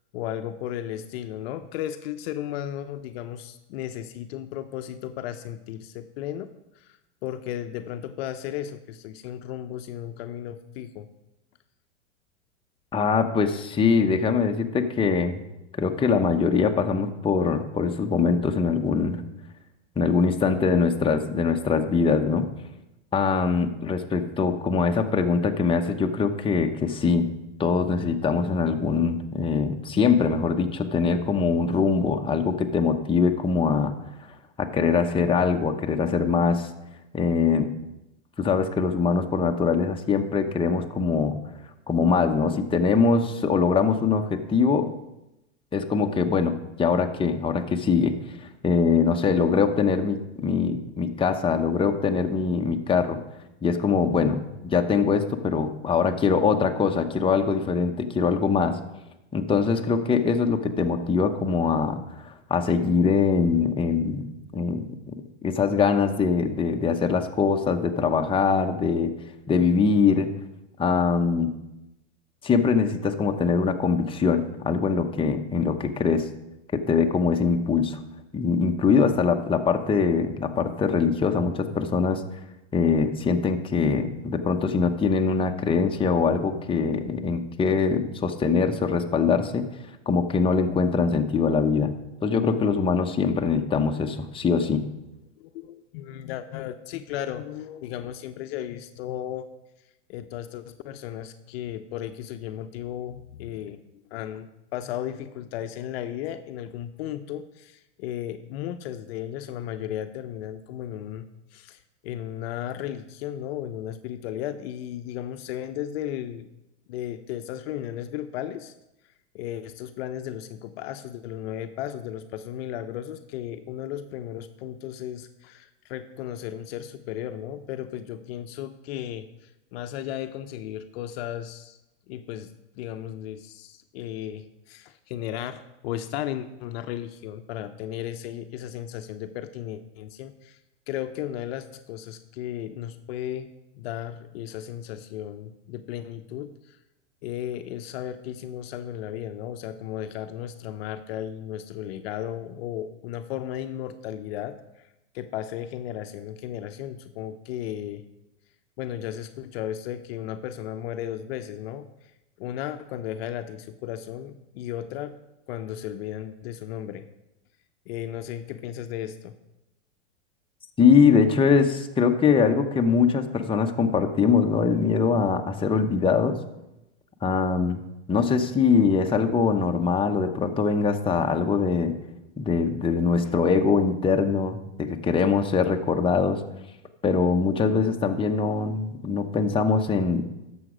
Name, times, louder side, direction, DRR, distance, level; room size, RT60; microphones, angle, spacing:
voice 1, 0.1-7.0 7.2-11.1 95.4-99.5 100.1-111.3 111.5-116.5 116.9-118.7 119.3-131.8 132.1-140.6 140.9-143.5 143.8-146.8 147.2-154.9 155.1-158.0 158.8-161.9 162.4-165.1 165.5-167.1 167.9-169.4, left 11 dB, 55° left, 9 dB, 0.7 m, -35 dB
voice 2, 12.9-15.4 15.8-19.2 20.0-22.5 23.1-27.3 27.6-33.9 34.6-36.7 37.1-37.7 38.4-41.4 41.9-44.9 45.7-48.2 48.4-53.2 53.6-58.8 59.3-65.1 65.4-69.1 69.5-70.3 70.8-71.5 72.4-76.2 76.7-78.0 78.3-82.2 82.7-89.7 90.1-91.9 92.2-94.8 170.8-176.3 177.2-177.8 178.1-181.9 182.4-186.4 187.0-190.2, left 5 dB, 15° left, 4 dB, 0.9 m, -23 dB
11.0 x 7.1 x 5.0 m, 0.93 s
hypercardioid pair, 110°, 37 cm